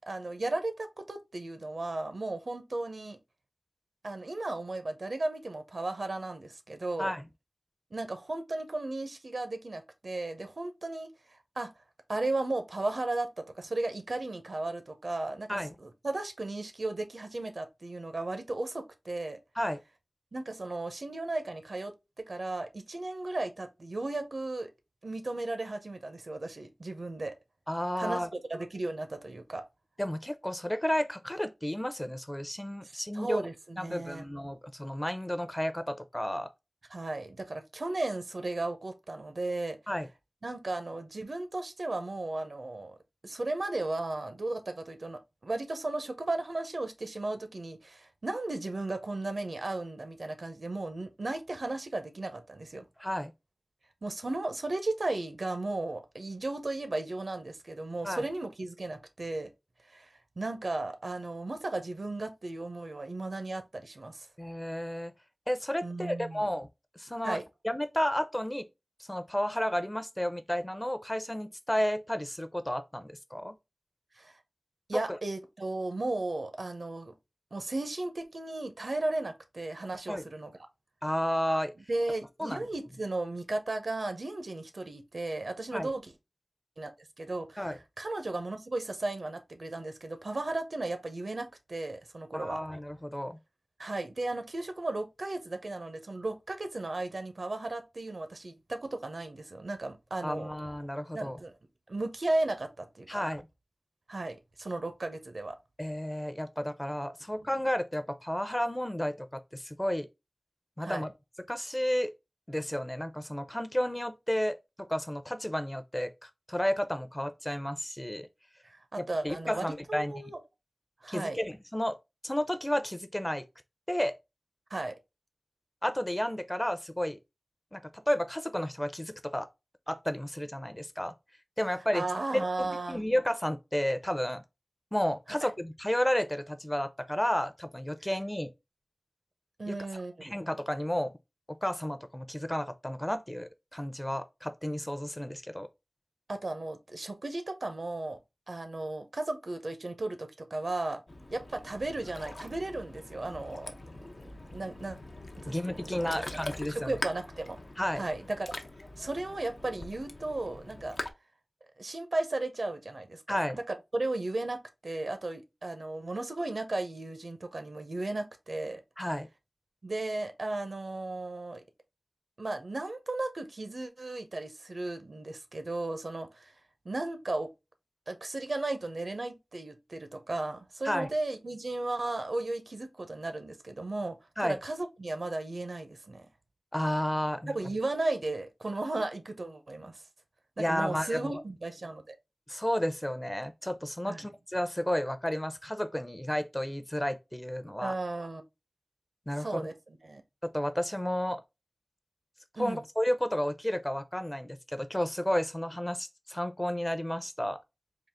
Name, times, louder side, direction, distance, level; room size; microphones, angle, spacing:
voice 1, 0.1-3.2 4.0-7.1 7.9-11.7 12.1-19.4 20.3-21.9 22.3-24.7 25.0-27.3 28.0-28.2 28.5-29.6 32.8-34.2 36.9-39.8 40.4-43.0 43.2-52.8 54.0-59.5 59.9-60.1 60.4-64.3 65.8-66.5 67.2-67.4 74.1-74.4 74.9-77.1 77.5-80.5 81.9-86.1 86.8-86.9 87.2-92.6 93.8-100.5 101.1-101.5 101.9-103.2 104.1-105.6 107.3-107.5 110.8-111.1 118.6-120.4 121.0-121.4 124.7-124.9 131.9-133.0 135.4-135.5 139.6-140.4 146.3-148.2 148.5-151.0 151.3-154.0 154.5-155.0 155.4-156.2 156.7-157.6 157.9-158.5 159.0-160.9 161.8-168.8 169.8-171.6 172.4-176.5 176.8-177.5 178.1-184.2 184.4-186.3 187.5-190.0 190.7-192.2 194.1-194.3 197.8-198.4 199.4-200.2 202.6-202.8, right 2 dB, 85° right, 0.6 m, -35 dB
voice 2, 27.7-28.3 30.0-33.4 33.8-36.5 39.9-40.1 53.0-53.3 58.0-58.2 64.4-65.1 65.5-66.7 67.0-67.4 67.6-68.7 69.1-73.6 75.1-75.2 80.1-80.2 81.0-81.7 82.4-82.7 85.7-85.9 87.6-87.8 92.3-93.4 100.2-101.4 103.1-103.4 105.8-110.1 110.8-111.1 111.5-112.1 112.5-118.3 119.0-120.2 121.1-122.0 122.2-123.4 123.9-124.1 125.8-127.2 127.7-129.5 129.9-131.1 131.6-132.0 132.3-134.4 134.9-138.5 139.7-139.8 140.2-141.1 141.6-145.7 155.5-157.0 157.8-158.1 163.3-163.6 169.0-169.3 180.8-181.1 184.4-184.6 186.7-187.5 190.6-191.3 192.5-197.9 199.3-199.6 200.4-201.4 202.6-207.6, equal, 20° left, 0.5 m, -32 dB
Ocean, 151.1-161.1, left 2 dB, 70° left, 0.5 m, -43 dB
3.8 x 2.4 x 3.4 m
wide cardioid pair, 50°, 0 cm